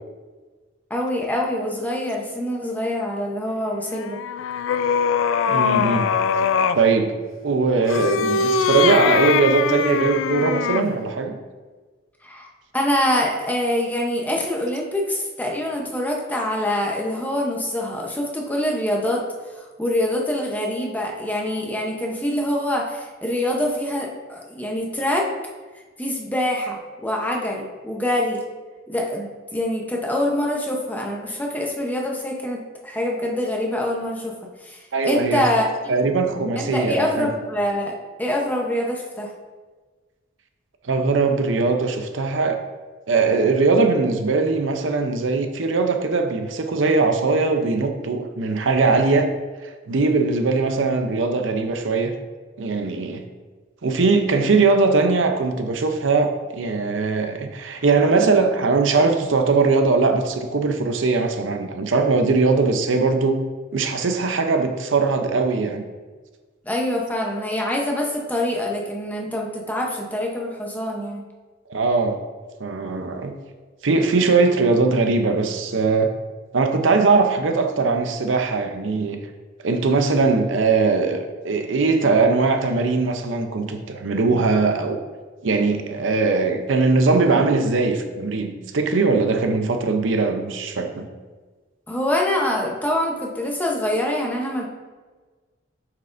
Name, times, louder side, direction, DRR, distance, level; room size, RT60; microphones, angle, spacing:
voice 1, 0.9-4.2 12.2-12.5 12.7-19.2 19.6-25.3 26.0-28.4 28.9-34.3 34.6-35.9 36.6-39.3 66.6-71.2 91.9-94.7, left 1 dB, 10° left, -1 dB, 0.8 m, -25 dB
sound 1, 3.9-6.9 7.8-11.0, left 6 dB, 75° left, 0.3 m, -22 dB
voice 2, 5.5-6.1 6.7-7.1 7.4-11.4 34.9-35.4 35.9-37.3 40.8-42.6 43.1-49.3 49.9-52.1 52.6-53.2 53.8-63.4 63.7-65.8 71.7-72.2 72.6-73.3 73.8-76.1 76.5-79.2 79.6-85.0 85.4-91.1, right 4 dB, 75° right, 6 dB, 0.6 m, -20 dB
7.5 x 6.1 x 2.6 m, 1.3 s
head